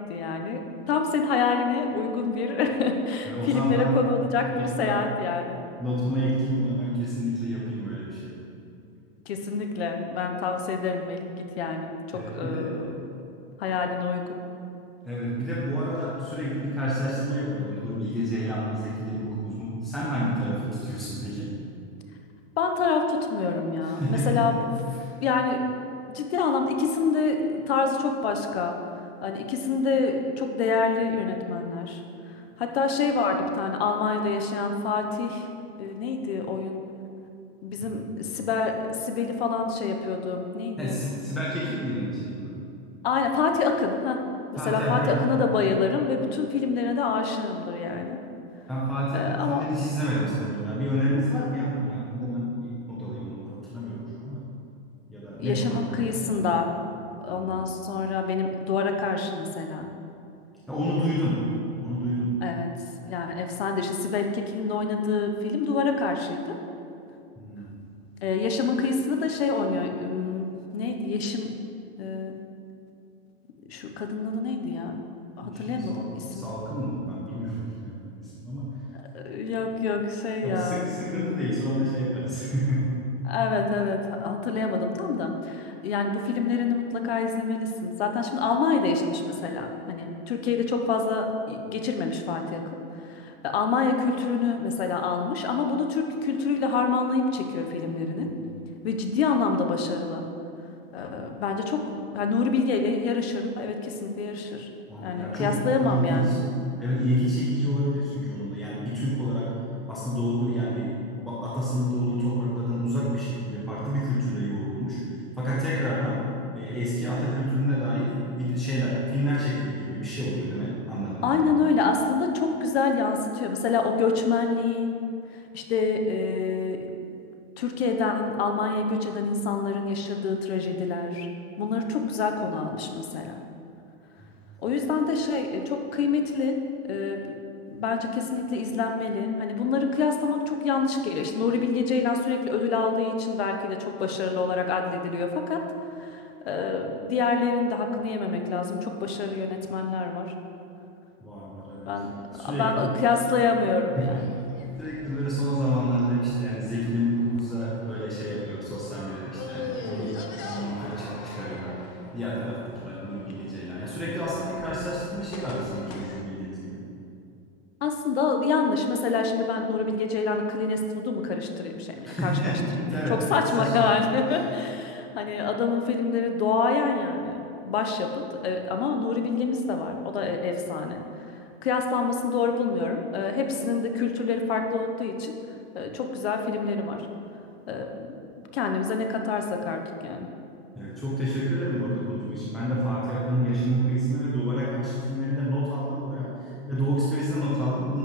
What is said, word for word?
Yani. Tam senin hayaline uygun bir Eee, o zaman filmlere ben konu olacak bir seyahat yani. notumu ekleyeyim bunu hemen, kesinlikle yapayım böyle bir şey. Kesinlikle. Ben tavsiye ederim Melih, git yani. Çok, Eee, bir de ııı, hayaline uygun. Evet, bir de bu arada sürekli bir karşılaştırma yapıyordum bu Bilge Ceylan mı, Zeki Demirkubuz mu? Sen hangi tarafı tutuyorsun peki? Ben taraf tutmuyorum ya. Mesela f yani ciddi anlamda ikisinin de tarzı çok başka. Hani ikisinin de çok değerli yönetmenler. Hatta şey vardı bir tane Almanya'da yaşayan Fatih, eee, neydi oyun? Bizim Sibel Sibel'i falan şey yapıyordu. He, Neydi? Si Sibel Kekilli'nin şeyi mi? Aynen, Fatih Akın. Hah. Mesela Fatih Akın, Fatih evet. Akın'a da bayılırım ve bütün filmlerine de aşığımdır yani. Ben Fatih Eee, Akın filmlerini hiç ama izlemedim sanırım ya. Bir öneriniz var mı ya bunun hakkında? Hemen bir not alayım onu. Hatırlamıyorum şu anda. Ya da ne Yaşamın konusunda? Kıyısında, ondan sonra benim Duvara Karşı mesela. Ha, onu duydum. Onu duydum. Evet, yani efsanedir. İşte Sibel Kekilli'nin oynadığı film Duvara Karşı'ydı. Hımm. Eee, Yaşamın Kıyısı'nda da şey oynuyor, ımm, neydi? Yeşim, eee, şu kadının adı neydi ya? Yeşim Hatırlayamadım Sal ismini. Salkım mı? Ben bilmiyorum ismini ama. Eee, yok, yok, şey Tamam, sık ya sıkıntı değil, sonra şey yaparız. Evet, evet, hatırlayamadım tam da. Yani bu filmlerini mutlaka izlemelisin. Zaten şimdi Almanya'da yaşamış mesela. Hani Türkiye'de çok fazla i geçirmemiş Fatih Akın. Ve Almanya kültürünü mesela almış ama bunu Türk kültürüyle harmanlayıp çekiyor filmlerini ve ciddi anlamda başarılı. Eee, bence çok yani Nuri Bilge ile yarışır mı? Evet, kesinlikle yarışır. Anladım. Yani Ya, çok kıyaslayamam yani. inanılmaz, evet, ilgi çekici olabilir çünkü onun da. Yani bir Türk olarak aslında doğduğu yani ba atasının doğduğu topraklardan uzak bir şekilde farklı bir kültürle yoğrulmuş. Fakat tekrardan, eee, eski ata kültürüne dair vid şeyler, filmler çekiliyor gibi bir şey oluyor değil mi anladığım Aynen kadarıyla? öyle. Aslında çok güzel yansıtıyor. Mesela o göçmenliği, işte, eee, Türkiye'den Almanya'ya göç eden insanların yaşadığı trajediler, bunları çok güzel konu almış mesela. O yüzden de şey, eee, çok kıymetli, eee, bence kesinlikle izlenmeli. Hani bunları kıyaslamak çok yanlış geliyor. İşte Nuri Bilge Ceylan sürekli ödül aldığı için belki de çok başarılı olarak addediliyor fakat, eee, diğerlerinin de hakkını yememek lazım. Çok başarılı yönetmenler var. Var, var, Ben evet. ben Sürekli kıyaslayamıyorum yani. sürekli böyle son zamanlarda işte yani Zeki Demirkubuz'a böyle şey yapıyor sosyal medyada işte hani onu yaptı, onu yukarı çık çıkarıyorlar. Diğer taraftakiler Nuri Bilge Ceylan. Ya sürekli aslında bir karşılaştırma şeyi var sanki sizin bildiğiniz gibi. Aslında yanlış. Mesela şimdi ben Nuri Bilge Ceylan'la Clint Eastwood'u mu karıştırayım şeyle, karşılaştırayım diyeyim. Çok Evet, evet, saçma saçma. yani. Hani adamın filmleri doğayan yani. Başyapıt, evet ama Nuri Bilge'miz de var. O da e efsane. Kıyaslanmasını doğru bulmuyorum. Eee, hepsinin de kültürleri farklı olduğu için, eee, çok güzel filmleri var. Eee, kendimize ne katarsak artık yani. Evet, çok teşekkür ederim bu arada konuşma için. Ben de Fatih Akın'ın Yaşamın Kıyısını ve Duvara Karşı filmlerini de not aldım buraya ve Doğu Ekspres'i de not aldım. Bun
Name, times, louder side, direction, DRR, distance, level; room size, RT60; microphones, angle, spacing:
voice 1, 0.1-0.6 0.9-5.6 9.3-13.2 13.6-14.4 22.6-24.6 25.2-25.7 26.1-28.8 29.2-32.0 32.6-35.5 35.8-36.8 37.6-41.1 43.0-44.2 44.5-48.2 49.1-49.7 55.4-56.7 57.2-59.9 62.4-62.7 63.1-66.6 68.2-71.5 72.0-72.4 73.7-75.0 75.4-76.5 79.1-81.6 83.2-92.6 93.0-98.3 98.8-100.3 100.9-101.8 102.1-104.7 105.0-106.4 121.2-124.9 125.5-126.9 127.6-131.3 131.6-133.4 134.6-136.6 136.9-137.3 137.7-145.6 146.0-150.3 151.9-152.1 152.4-154.3 167.8-181.0 181.6-185.3 185.7-187.0 187.7-188.1 188.5-190.3, left 4 dB, 90° left, 5 dB, 1.1 m, -27 dB
voice 2, 3.3-4.0 4.5-5.0 5.8-8.3 12.1-12.7 15.0-21.5 23.8-24.5 25.0-25.1 37.8-37.9 40.8-42.5 44.6-45.2 48.7-54.5 55.1-56.4 57.3-57.7 60.7-61.5 61.7-62.3 67.4-67.8 75.4-78.8 80.4-82.9 104.9-106.4 106.8-109.5 109.9-116.3 116.5-121.6 134.2-134.3 151.2-151.9 152.3-152.9 154.0-154.2 154.8-160.1 160.4-166.8 172.0-173.9 190.7-198.0, equal, ahead, -9 dB, 1.0 m, -29 dB
sound 1, 153.9-166.2, left 4 dB, 35° left, 0.7 m, -43 dB
10.5 x 8.2 x 3.3 m, 2.6 s
supercardioid pair, 170°, 30 cm